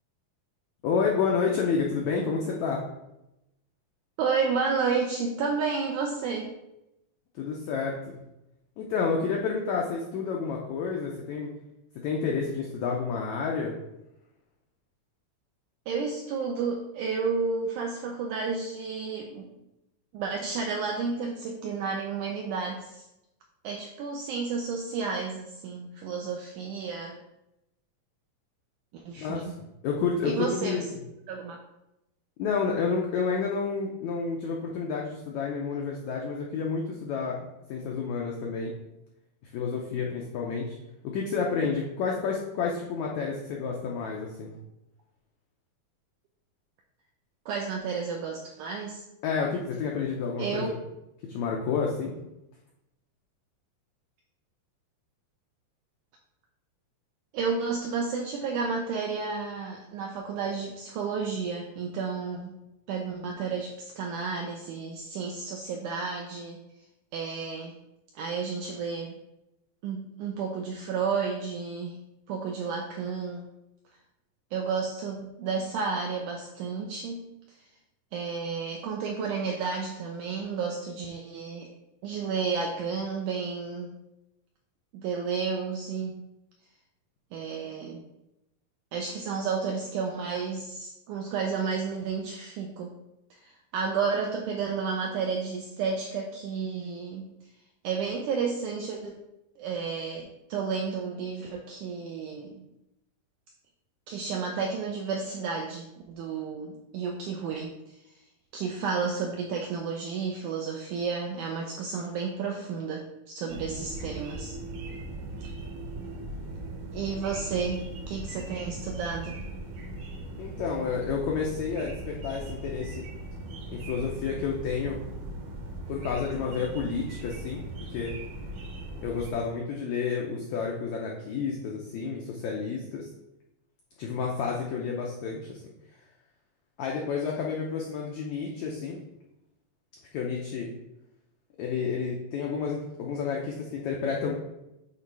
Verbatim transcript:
Oi, boa noite, amiga. Tudo bem? Como que você tá? Oi, boa noite. Tô bem, e você? Tudo certo. Então, eu queria perguntar, você estuda alguma coisa? Você tem, você tem interesse de estudar alguma área? Eu estudo, eu faço faculdade de bacharelado interdisciplinar em humanidades. É tipo ciências sociais, assim, filosofia, enfim. Nossa, eu curto, eu E curto você, você muito. estuda alguma coisa? Não, eu, não, eu ainda não, não tive a oportunidade de estudar em nenhuma universidade, mas eu queria muito estudar ciências humanas também, e filosofia principalmente. O que que você aprende? Quais, quais, quais tipo matérias que você gosta mais, assim? Quais matérias eu gosto mais? É, o que que você tem aprendido alguma coisa Eu, que te marcou, assim? eu gosto bastante de pegar matéria na faculdade de psicologia. Então, pego matéria de psicanálise, ciência e sociedade. É, aí a gente lê um, um pouco de Freud, um pouco de Lacan. Eu gosto dessa área bastante. É, contemporaneidade também, gosto de, de ler Agamben, Deleuze. é, Acho que são os autores que eu mais, com os quais eu mais me identifico. Agora eu tô pegando uma matéria de estética que é bem interessante. É, tô lendo um livro que, que chama Tecnodiversidade, do Yuki Hui, que fala sobre tecnologia e filosofia. É uma discussão bem profunda sobre esses temas. E você, o que que você tem estudado? Então, eu eu comecei a despertar esse interesse em filosofia que eu tenho por causa de uma veia política, assim, porque eu gostava muito de ler os teóricos anarquistas, assim, socialistas. Tive uma fase que eu lia bastante, assim. Aí depois eu acabei me aproximando de Nietzsche, assim, porque o Nietzsche, ele, ele tem algumas, alguns anarquistas que interpretam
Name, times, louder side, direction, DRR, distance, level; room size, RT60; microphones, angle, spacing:
voice 1, 0.8-2.8 7.3-8.2 8.8-11.5 12.0-13.7 29.2-29.5 29.8-30.8 32.4-37.4 37.7-38.7 39.5-40.8 41.0-44.5 49.2-50.8 51.3-52.1 120.4-123.0 123.7-125.0 125.9-127.6 127.9-128.1 129.0-133.1 134.0-135.6 136.8-139.0 140.1-140.7 141.6-144.3, left 5 dB, 90° left, -1 dB, 1.6 m, -30 dB
voice 2, 4.2-6.5 15.9-19.5 20.1-23.0 23.6-27.2 28.9-29.5 30.2-30.8 31.3-31.6 47.5-49.0 50.4-50.7 57.3-62.6 62.9-66.6 67.1-67.8 68.2-69.2 69.8-72.0 72.3-73.5 74.5-77.3 78.1-81.7 82.0-83.9 84.9-86.2 87.3-88.0 88.9-93.0 93.4-97.3 97.8-99.2 99.6-100.2 100.5-102.6 104.1-108.0 108.5-113.0 113.4-114.6 116.9-119.4, right 5 dB, 85° right, 1 dB, 1.7 m, -31 dB
sound 1, 113.5-129.3, right 2 dB, 70° right, 2.2 m, -39 dB
8.5 x 3.1 x 4.6 m, 0.90 s
omnidirectional pair, 4.2 m